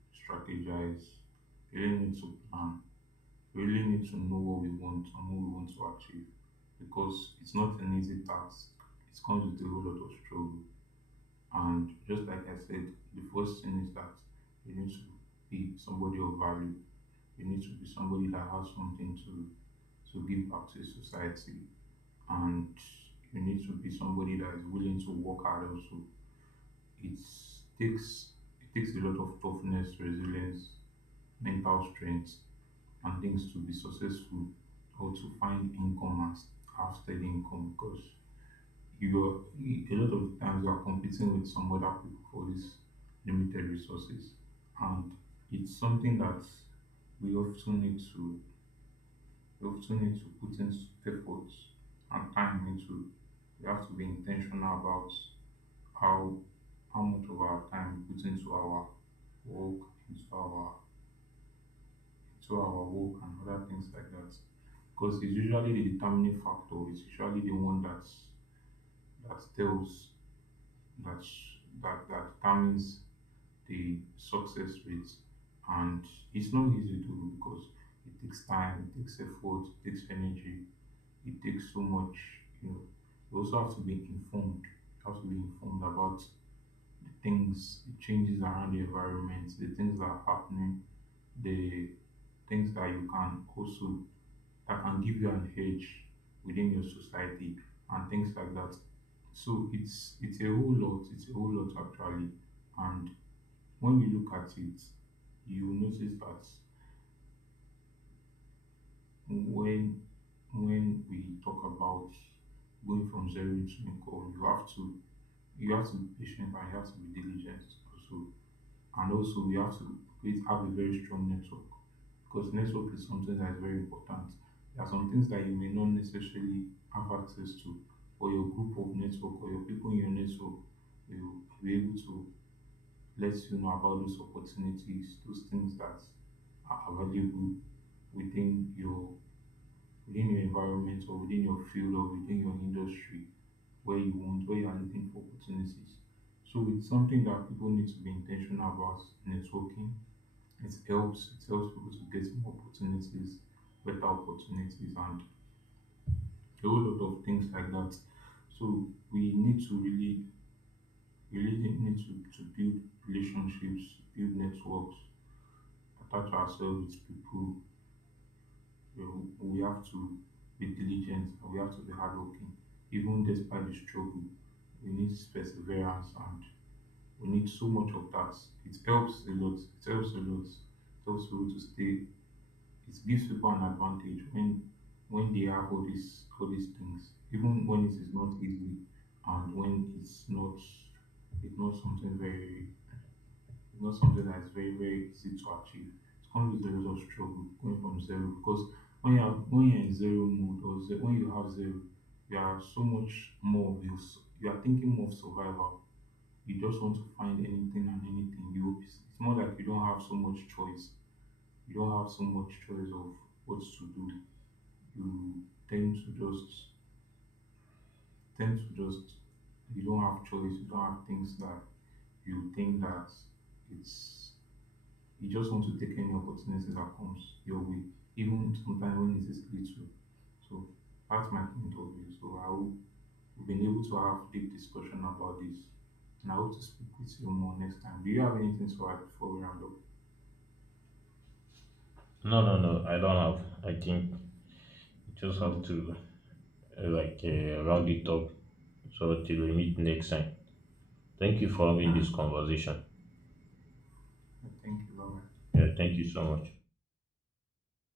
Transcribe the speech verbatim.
strategize. We really need to plan. We really need to know what we want and what we want to achieve because it's not an easy task. It comes with a whole lot of struggle. And just like I said, the first thing is that you need to be somebody of value. You need to be somebody that has something to to give back to society, and you need to be somebody that is willing to work hard also. It takes it takes a lot of toughness, resilience, mental strength, and things to be successful or to find income and have steady income because you're a lot of times you are competing with some other people for these limited resources, and it's something that we often need to we often need to put in effort and time into. We have to be intentional about how how much of our time we put into our work, into our into our work and other things like that. Because it's usually the determining factor, it's usually the one that's that tells that that that determines the success rate. And it's not easy to do because it takes time, it takes effort, it takes energy, it takes so much, you know. You also have to be informed. You have to be informed about the things, the changes around the environment, the things that are happening, the things that you can also that can give you an edge within your society and things like that. So it's it's a whole lot, it's a whole lot actually. And when we look at it, you will notice that when when we talk about going from zero to income, you have to you have to be patient and you have to be diligent also. And also we have to create have a very strong network because network is something that is very important. There are some things that you may not necessarily have access to, or your group of network or your people in your network will be able to let you know about those opportunities, those things that are available within your within your environment or within your field or within your industry where you want where you are looking for opportunities. So it's something that people need to be intentional about networking. It helps it helps people to get more opportunities, better opportunities and a whole lot of things like that. So we need to really we really need to, to build relationships, build networks, attach ourselves with people. You know, we have to be diligent and we have to be hardworking. Even despite the struggle, we need perseverance and we need so much of that. It helps a lot. It helps a lot. It helps people to stay. It gives people an advantage when when they have all these all these things. Even when it is not easy and when it's not it's not something very it's not something that is very very easy to achieve. It comes with a lot of struggle going from zero because when you are when you're in zero mode or ze- when you have zero, you are so much more of you you are thinking more of survival. You just want to find anything and anything. You it's it's more like you don't have so much choice. You don't have so much choice of what to do. You tend to just tend to just you don't have choice. You don't have things that you think that it's you just want to take any opportunity that comes your way, even sometimes when it is little. So that's my point of view. So I hope we've been able to have deep discussion about this, and I hope to speak with you more next time. Do you have anything to add before we round up? No, no, no. I don't have. I think you just have to uh, like uh, round it up. So till we meet next time. Thank you for having this conversation. Thank you, Robert. Yeah, thank you so much.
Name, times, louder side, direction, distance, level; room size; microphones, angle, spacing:
voice 1, 0.1-1.1 1.7-2.8 3.5-6.2 6.9-8.6 9.2-10.6 11.5-14.1 14.6-15.2 15.5-16.7 17.4-19.5 20.1-21.6 22.3-26.0 27.0-28.3 28.7-30.7 31.4-32.4 33.0-34.5 34.9-38.1 39.0-42.8 43.2-44.3 44.8-45.1 45.5-46.6 47.2-48.4 49.6-51.7 52.1-53.0 53.6-55.3 55.9-56.4 56.9-58.9 59.4-59.8 60.1-60.8 62.5-64.3 65.0-68.2 69.2-70.1 71.0-73.0 73.7-75.1 75.6-77.7 78.2-80.6 81.2-82.8 83.3-84.6 85.0-86.3 87.0-90.8 91.4-91.9 92.5-94.0 94.7-96.0 96.4-97.5 97.9-98.8 99.3-102.3 102.7-103.0 103.8-104.9 105.5-106.6 109.3-110.0 110.5-112.1 112.8-114.9 115.5-117.6 117.9-118.2 118.9-121.6 122.3-124.3 124.7-126.6 126.9-127.8 128.2-130.5 131.1-132.2 133.2-136.0 136.6-137.6 138.1-139.1 140.1-143.2 143.8-145.9 146.5-150.0 150.6-153.3 153.8-155.2 156.1-156.2 156.6-160.2 161.3-164.9 166.0-167.6 168.9-170.1 170.6-172.5 172.9-174.3 174.8-176.4 177.2-180.6 181.1-182.1 182.9-184.6 185.1-188.8 189.2-190.8 191.3-193.0 193.7-195.9 196.3-201.8 202.3-205.7 206.5-210.9 211.7-213.2 213.5-214.2 214.9-215.4 215.7-216.7 218.4-219.0 219.7-221.6 222.3-223.2 223.7-224.3 225.2-227.8 228.2-229.9 230.5-230.6 231.1-232.8 233.4-235.5 236.2-239.7 243.8-243.9 244.9-245.0 245.4-245.6 247.3-247.4 251.8-252.0 254.4-255.2 255.5-255.6, right 1 dB, 35° right, 1.9 m, -35 dB
voice 2, 242.2-244.9 245.2-246.1 246.8-248.3 248.9-250.4 251.2-252.8 255.6-256.5, right 1 dB, 10° right, 0.4 m, -31 dB
11.5 x 7.0 x 2.2 m
head